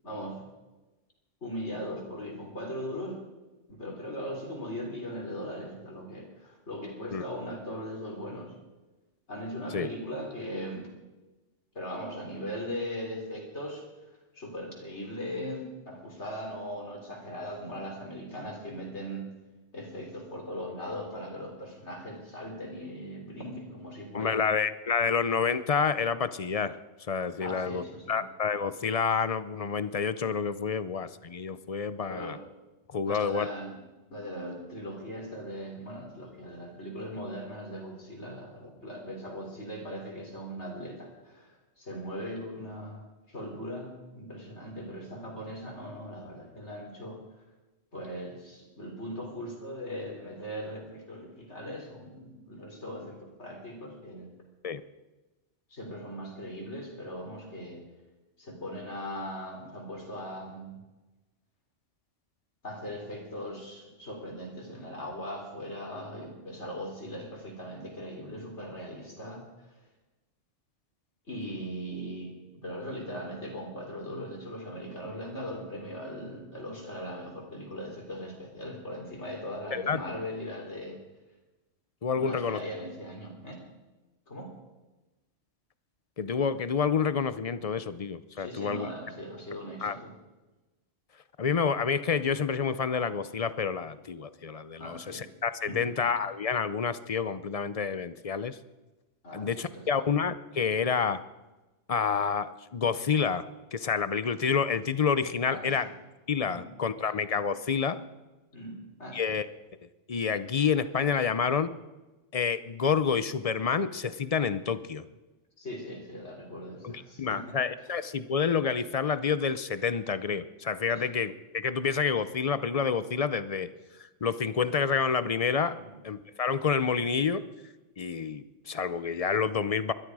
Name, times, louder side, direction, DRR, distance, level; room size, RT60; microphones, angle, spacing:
voice 1, 0.0-0.5 1.4-3.2 3.7-8.5 9.3-10.9 11.7-13.8 14.3-19.3 19.7-24.6 27.4-28.2 32.1-32.4 33.1-33.8 34.1-47.2 47.9-54.3 55.7-57.8 58.4-60.8 62.6-69.5 71.3-81.0 82.1-83.6 84.3-84.5 88.3-90.1 94.8-95.2 95.7-96.1 99.2-99.9 105.5-105.9 106.5-106.6 108.5-109.2 115.6-117.9 120.9-121.1 125.8-126.0, equal, 60° left, 0 dB, 4.1 m, -39 dB
voice 2, 24.1-26.8 27.1-32.4 32.9-33.5 54.6-54.8 79.7-80.0 82.0-82.6 86.2-88.9 89.8-90.0 91.4-98.6 99.3-101.2 101.9-103.5 103.7-105.9 106.3-108.0 109.1-109.5 110.1-111.7 112.3-115.1 116.8-123.7 124.2-125.8 126.0-127.4 128.0-129.9, left 6 dB, 40° left, 14 dB, 0.5 m, -28 dB
21.0 x 12.5 x 4.8 m, 1.1 s
omnidirectional pair, 1.3 m